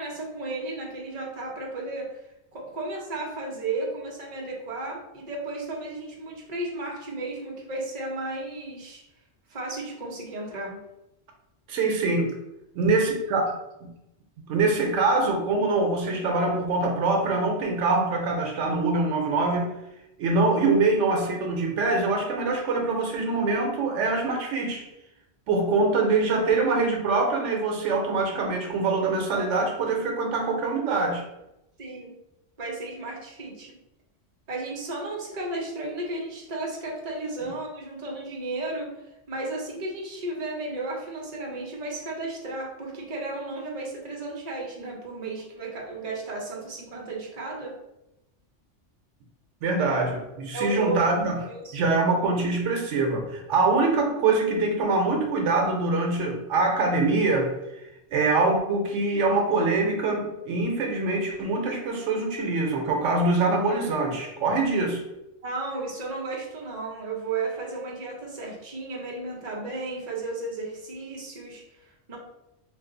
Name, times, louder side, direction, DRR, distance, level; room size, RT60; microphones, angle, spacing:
voice 1, 0.0-2.2 2.5-9.0 9.5-10.8 31.8-32.1 32.6-33.8 34.5-38.9 39.3-47.8 50.5-51.2 51.5-51.9 65.4-72.2, right 2 dB, 40° right, -2 dB, 0.8 m, -34 dB
voice 2, 11.7-12.3 12.7-13.6 14.5-19.7 20.2-24.9 25.5-31.2 49.6-51.3 51.7-57.5 58.1-65.0, right 3 dB, 85° right, 2 dB, 1.0 m, -24 dB
2.5 x 2.4 x 3.8 m, 0.91 s
omnidirectional pair, 1.2 m